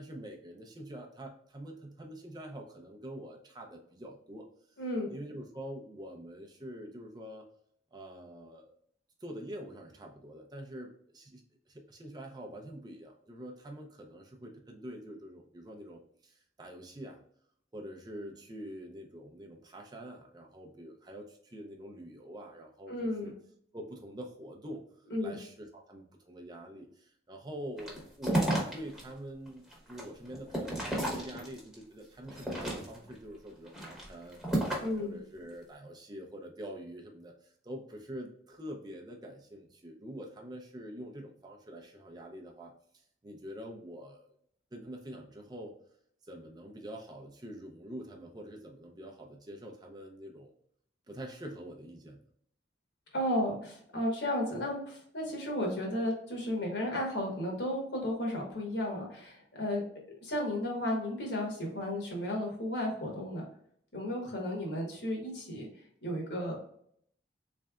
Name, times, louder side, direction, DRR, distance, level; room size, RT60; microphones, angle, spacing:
voice 1, 0.0-4.5 5.1-7.5 7.9-8.7 9.2-17.2 17.7-23.3 23.7-24.8 25.2-34.4 35.0-44.3 44.7-45.7 46.2-50.5 51.1-52.2, right 1 dB, 20° right, 1 dB, 0.5 m, -45 dB
voice 2, 4.8-5.1 22.9-23.3 25.1-25.4 34.8-35.1 53.1-59.8 60.2-63.4 63.9-65.7 66.0-66.6, left 1 dB, 70° left, -1 dB, 1.4 m, -33 dB
sound 1, 27.8-29.0 29.5-31.7 32.3-33.1 33.7-35.0, right 1 dB, 5° right, 0.9 m, -32 dB
3.9 x 3.3 x 2.3 m, 0.66 s
head